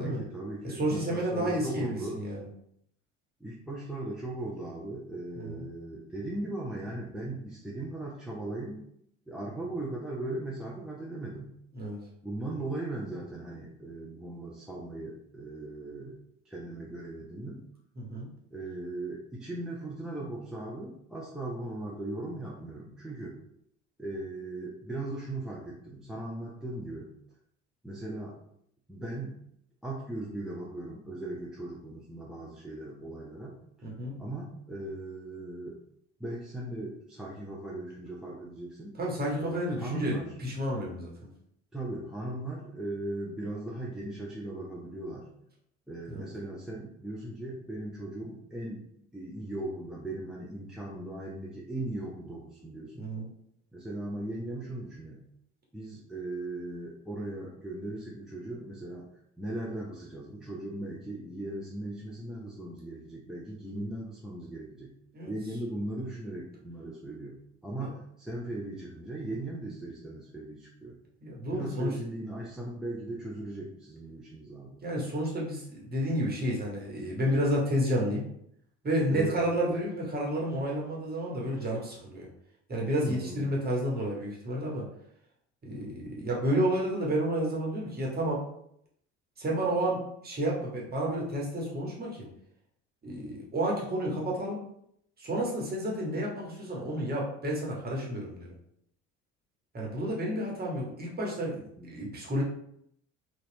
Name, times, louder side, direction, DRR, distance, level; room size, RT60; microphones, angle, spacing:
voice 1, 0.0-2.2 3.4-8.8 9.3-11.5 12.2-16.2 16.4-17.6 18.5-23.4 24.0-27.1 27.8-28.4 28.9-29.4 29.8-33.6 34.2-35.8 36.2-39.0 39.4-40.3 41.7-45.3 45.9-53.1 53.7-55.2 55.7-59.1 59.4-64.9 65.3-67.4 67.6-71.0 71.5-74.8 79.1-79.8 83.1-83.5 101.8-102.1, right 2 dB, ahead, -5 dB, 0.6 m, -38 dB
voice 2, 0.6-2.5 5.3-5.6 11.7-12.0 18.0-18.3 33.8-34.1 38.9-41.1 46.1-46.3 53.0-53.3 65.1-65.3 67.8-67.9 71.2-71.9 74.8-78.3 78.8-82.3 82.7-84.9 85.6-88.4 89.4-92.3 93.0-94.6 95.2-98.6 99.7-102.4, right 1 dB, 25° right, -3 dB, 1.3 m, -31 dB
4.1 x 2.4 x 2.7 m, 0.72 s
figure-of-eight pair, 55°, 36 cm